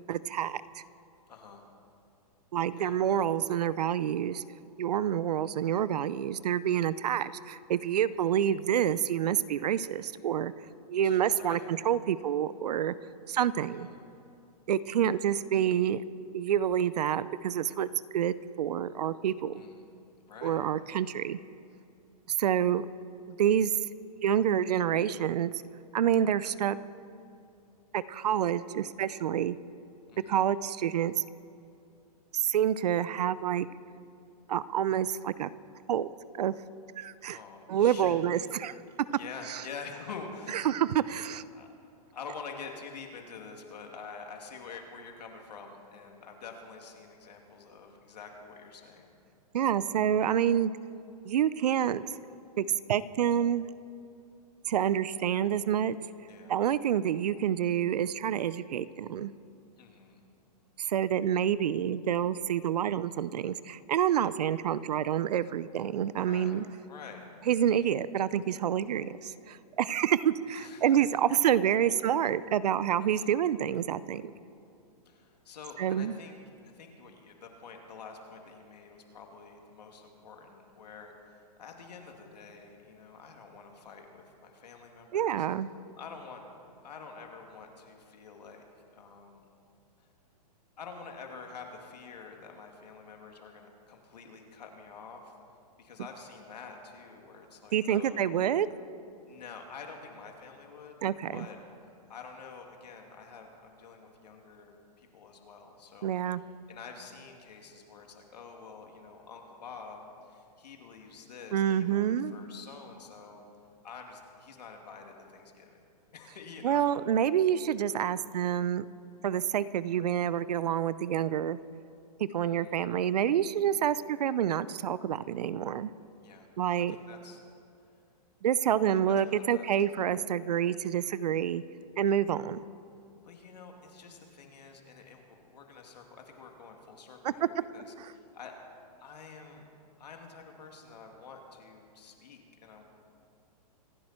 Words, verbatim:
attacked. Uh-huh. Like their morals and their values, your morals and your values, they're being attacked. If you believe this, you must be racist, or you must want to control people, or something. It can't just be you believe that because it's what's good for our people right. or our country. So these younger generations, I mean, they're stuck at college, especially the college students seem to have like a, almost like a cult of oh, liberalness. yeah, yeah. I don't want to get too deep into this, but I, I see where, where you're coming from, and I've definitely seen examples of exactly what you're saying. Yeah, so, I mean, you can't expect them to understand as much. The only thing that you can do is try to educate them mm-hmm. so that maybe they'll see the light on some things. And I'm not saying Trump's right on everything. I mean, right. he's an idiot, but I think he's hilarious. and, and he's also very smart about how he's doing things, I think. So, so and I think I think what you, the point, the last point that you made was probably the most important, where at the end of the day, you know, I don't want to fight with my family members. Yeah. I don't want, I don't ever want to feel like, um, I don't want to ever have the fear that my family members are going to completely cut me off, because I've seen that too, where it's like. Do you think that they would? No, I don't think my family would. Okay. But I don't know, again, I have, I'm dealing with younger people as well, so. Yeah. And I've seen cases where it's like, oh, well, you know, Uncle Bob, he believes this, mm-hmm. he voted for so-and-so, I'm just, he's not invited to Thanksgiving. You know? Well, maybe you should just ask them, for the sake of you being able to get along with the younger people in your family, maybe you should just ask your family not to talk about it anymore. Yeah. Like, just tell them, look, it's okay for us to agree to disagree and move on. But you know, it's just the thing is, and it, it, we're going to circle, I think we're going full circle with this. I, I am, I am the type of person that I want to speak, and I,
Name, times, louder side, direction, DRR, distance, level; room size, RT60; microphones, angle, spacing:
voice 1, 0.1-0.8 2.5-4.4 4.8-10.5 10.9-11.6 11.8-12.9 13.3-13.9 14.7-16.0 16.3-17.9 18.1-19.5 20.4-21.4 22.3-22.9 23.3-23.8 24.2-25.5 25.9-26.8 27.9-29.6 30.3-31.2 32.3-33.7 34.5-35.5 35.9-36.1 36.3-36.5 37.0-37.4 37.7-38.8 39.5-39.6 40.5-41.4 49.5-50.7 51.2-52.0 52.6-53.7 54.7-56.0 56.5-59.3 60.8-66.6 67.5-74.2 75.8-76.1 85.1-85.7 97.7-98.7 101.0-101.5 106.0-106.4 111.5-112.4 116.6-118.9 119.2-121.6 122.2-125.9 126.6-127.0 128.4-131.6 132.0-132.6 137.2-137.5 138.0-138.1, right 10 dB, 75° right, 17 dB, 0.5 m, -28 dB
voice 2, 1.3-1.7 2.7-3.0 8.3-8.4 11.0-11.7 13.7-14.0 19.5-19.8 20.2-20.6 30.1-30.4 37.2-38.2 38.9-40.7 41.5-41.7 42.1-49.1 56.3-56.6 59.8-60.2 66.2-66.6 66.9-67.2 70.5-70.9 73.1-73.3 75.0-76.3 76.7-85.5 86.0-86.4 86.8-88.6 88.9-89.4 90.0-90.1 90.8-95.3 95.8-98.4 99.3-101.6 102.1-106.1 106.7-113.4 113.8-115.8 116.1-116.8 122.4-122.9 126.2-126.5 126.9-127.4 128.9-129.7 133.2-138.5 139.0-139.7 140.0-142.8, left 5 dB, 85° left, 2 dB, 2.7 m, -47 dB
25.5 x 11.0 x 4.4 m, 2.5 s
hypercardioid pair, 160°, 21 cm